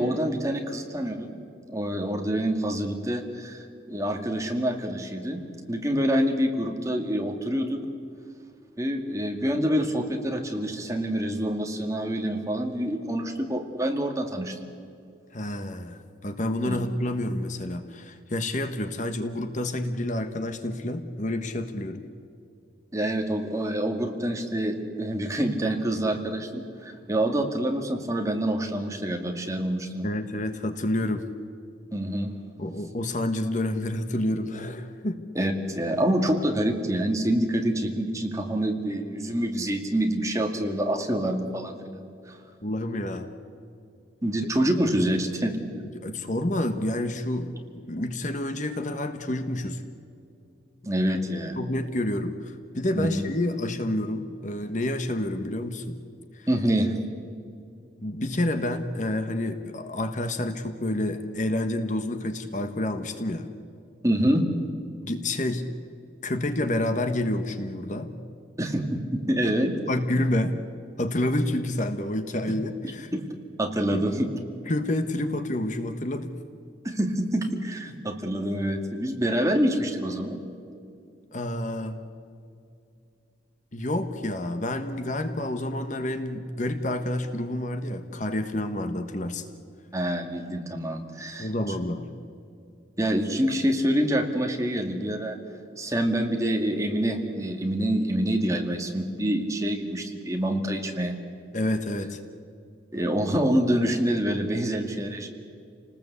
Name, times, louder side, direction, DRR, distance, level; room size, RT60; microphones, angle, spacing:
voice 1, 0.0-1.4 1.7-7.8 8.8-14.6 16.6-16.8 22.9-30.0 31.9-32.3 35.4-42.0 42.3-42.4 44.2-45.6 50.9-51.6 52.9-53.2 56.5-56.9 64.0-64.4 68.6-69.7 73.1-73.2 73.6-74.3 76.8-80.4 89.9-91.5 93.0-95.4 95.8-101.1 102.9-105.3, right 1 dB, 15° right, 3 dB, 2.2 m, -26 dB
voice 2, 15.3-22.0 30.0-31.2 32.6-35.2 42.6-43.3 45.9-49.8 51.6-56.0 56.3-56.5 58.0-63.5 65.0-65.6 66.2-68.1 69.9-70.6 71.0-73.1 73.9-74.0 74.7-76.3 81.3-82.0 83.7-89.5 91.4-92.0 101.5-102.2, left 1 dB, 40° left, 8 dB, 1.3 m, -29 dB
29.5 x 19.5 x 8.3 m, 2.5 s
head